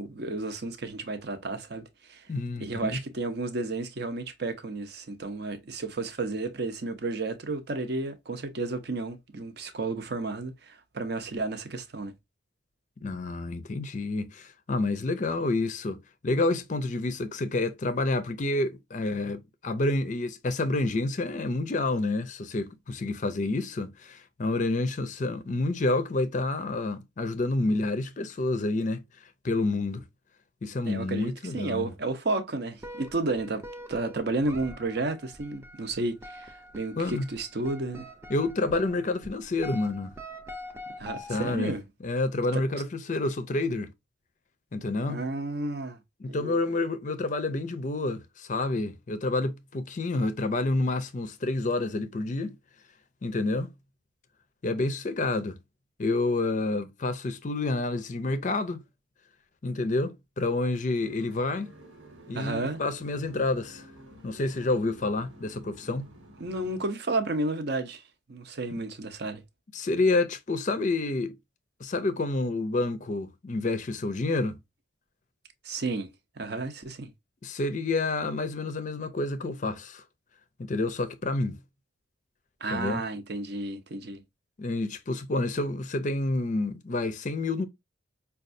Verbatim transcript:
os assuntos que a gente vai tratar, sabe? E eu acho Uhum. que tem alguns desenhos que realmente pecam nisso. Então, é, se eu fosse fazer para esse meu projeto, eu traria com certeza a opinião de um psicólogo formado para me auxiliar nessa questão, né? Ah, entendi. Ah, mas legal isso. Legal esse ponto de vista que você quer trabalhar, porque é, abran- essa abrangência é mundial, né? Se você conseguir fazer isso, é uma abrangência mundial que vai estar ajudando milhares de pessoas aí, né? Pelo mundo. Isso é É, eu acredito muito que sim, é o, legal. é o foco, né? E tu, Dani, tá, tá trabalhando em algum projeto, assim? Não sei bem o que que tu estuda. Eu trabalho no mercado financeiro, mano. Ah, Sabe? sério? É, eu trabalho no Tá- mercado financeiro, eu sou trader, entendeu? Ah, Então, meu, meu, meu trabalho é bem de boa, sabe? Eu trabalho pouquinho, eu trabalho no máximo uns três horas ali por dia, entendeu? E é bem sossegado. Eu ah, faço estudo e análise de mercado, entendeu? Para onde ele vai e aham. faço minhas entradas. Não sei se você já ouviu falar dessa profissão. Não, nunca ouvi falar, pra mim é novidade. Não sei muito dessa área. Seria tipo, sabe, sabe como o banco investe o seu dinheiro? Sim, aham, isso sim. Seria mais ou menos a mesma coisa que eu faço, entendeu? Só que para mim, entendeu? Ah, entendi, entendi. E, tipo, supondo, se eu- você tem, vai, cem mil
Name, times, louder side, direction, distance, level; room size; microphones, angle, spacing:
voice 1, 0.0-2.2 2.6-12.1 30.9-33.6 33.9-38.1 41.0-41.8 42.5-42.6 45.1-46.0 46.3-46.6 62.3-62.8 66.4-68.0 68.3-69.4 75.6-76.1 76.4-77.1 82.6-84.2, right 2 dB, 55° right, 0.7 m, -32 dB
voice 2, 2.3-3.0 13.0-29.0 29.4-30.0 30.6-31.9 37.0-37.3 38.3-40.1 41.3-41.7 42.0-43.9 44.7-45.2 46.2-52.6 53.2-53.7 54.6-55.6 56.0-58.8 59.6-61.7 62.3-63.9 64.2-66.1 69.7-71.3 71.8-74.6 77.4-80.0 80.6-81.6 82.7-83.0 84.6-87.7, left 2 dB, 40° left, 0.5 m, -29 dB
sound 1, 32.8-41.8, left 1 dB, 15° right, 0.5 m, -45 dB
sound 2, 61.0-66.8, right 1 dB, 85° right, 1.3 m, -51 dB
5.1 x 2.3 x 2.5 m
head